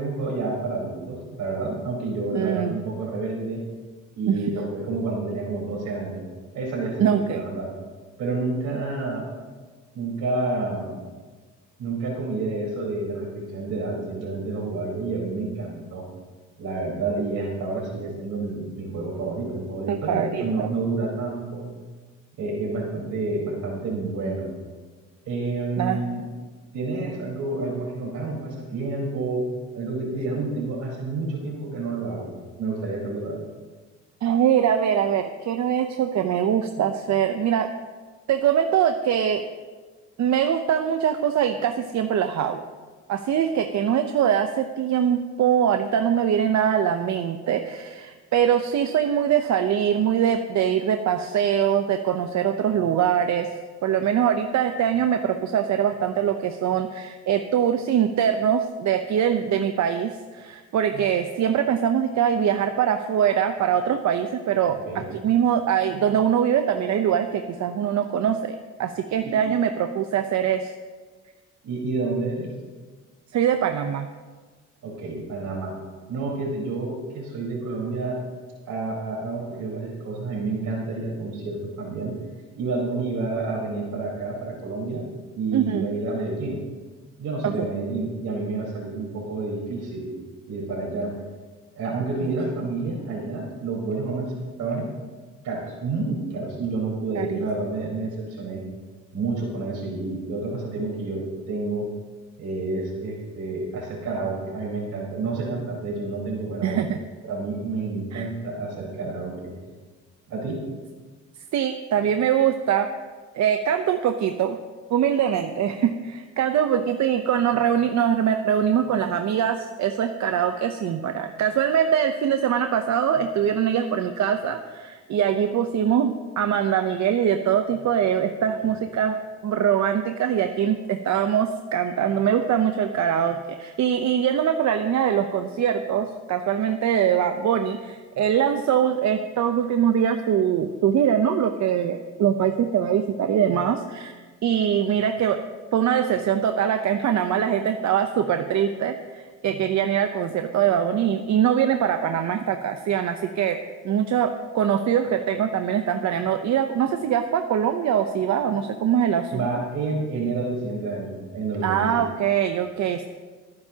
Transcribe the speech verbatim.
Tiempo ya para adultos, la verdad, aunque yo la verdad fui Mm. un poco rebelde y lo jugué como cuando tenía como doce años. Ahí salí hace poquito, la Okey. verdad. Pero nunca nunca nunca como de eso de de restricciones de edad, simplemente lo jugaron y a mí me encantó, la verdad, y hasta ahora sigue siendo mi mi juego favorito. Mi modo historia, pues no no dura tanto, eh, es bastante bastante bueno. Ah. Em, ¿tienes algo algo que contar, un pasatiempo, algo que te digas: "Mm, tengo hace mucho tiempo que no lo hago"? Me gustaría saber. A ver, a ver, a ver, ¿qué no he hecho que me gusta hacer? Mira, te comento que me gustan muchas cosas y casi siempre las hago. Así de que, que no he hecho de hace tiempo, ahorita no me viene nada a la mente, pero sí soy muy de salir, muy de, de ir de paseos, de conocer otros lugares. Por lo menos ahorita este año me propuse hacer bastante lo que son eh, tours internos de aquí del- de mi país, porque siempre pensamos de que hay viajar para afuera, para otros países, pero aquí Okey. mismo hay, donde uno vive también hay lugares que quizás uno no conoce. Así que este año me propuse hacer eso. ¿Y y de dónde eres? Soy de Panamá. Okey, Panamá. No, fíjate, yo que soy de Colombia, ha ha ocurrido varias cosas. A mí me encanta ir a conciertos también. Iba iba a venir para acá, para Colombia, y iba a ir Ujú. a Medellín. Yo no soy de Ok. Medellín, y a mí me iba a salir un poco de difícil ir para allá. Eh, aunque tuviera familia allá, los vuelos aún así estaban caros, muy caros, y yo no pude ir, la verdad Carísimo. me me decepcioné mucho con eso. Y y otro pasatiempo que yo tengo es, este, hacer karaoke. A mí me encanta. No sé cantar, de hecho, no tengo buena voz, pero a mí me encanta hacer karaoke. ¿A ti? Sí, también me gusta. Eh, canto un poquito, humildemente. Canto un poquito y cuando nos, reuni- nos re- reunimos con las amigas, eso es karaoke sin parar. Casualmente el fin de semana pasado estuvieron ellas por mi casa y allí pusimos Amanda Miguel y de todo tipo de estas músicas románticas y aquí estábamos cantando. Me gusta mucho el karaoke. Y, y yéndome por la línea de los conciertos, casualmente de Bad Bunny, él lanzó estos últimos días su, su gira, ¿no? Lo que, los países que va a visitar y demás. Y mira que fue una decepción total acá en Panamá, la gente estaba súper triste, que querían ir al concierto de Bad Bunny y, y no viene para Panamá esta ocasión, así que muchos conocidos que tengo también están planeando ir a, no sé si ya fue a Colombia o si va, o no sé cómo es el asunto. Va en enero del siguiente año, en Ah, dos mil veinticinco. ok, ok.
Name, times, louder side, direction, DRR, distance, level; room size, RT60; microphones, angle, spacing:
voice 1, 0.0-3.6 4.2-6.2 6.5-7.7 8.2-9.3 9.9-11.0 11.8-16.1 16.6-21.7 22.4-24.5 25.3-26.2 26.7-29.5 29.7-32.3 32.6-33.4 64.9-65.0 69.2-69.4 71.6-72.5 74.8-75.7 76.1-78.2 78.7-82.1 82.6-85.1 85.3-86.6 87.2-90.1 90.5-91.1 91.8-94.9 95.4-98.6 99.1-101.9 102.4-106.8 107.2-109.5 110.3-110.6 159.3-162.1, right 3 dB, 80° right, -2 dB, 4.4 m, -29 dB
voice 2, 2.3-2.8 4.3-4.4 7.0-7.4 19.9-20.7 25.8-26.0 34.2-37.7 38.3-39.4 40.2-42.7 43.1-53.5 53.8-70.7 73.3-74.1 85.5-85.9 87.4-87.7 92.2-92.3 97.1-97.5 106.6-107.0 108.1-108.3 111.5-112.9 113.3-114.6 114.9-129.2 129.4-144.1 144.4-145.4 145.7-153.6 153.8-159.3 161.6-163.0, right 9 dB, 65° right, 7 dB, 0.8 m, -23 dB
28.0 x 9.6 x 2.9 m, 1.4 s
cardioid pair, 90°, 30 cm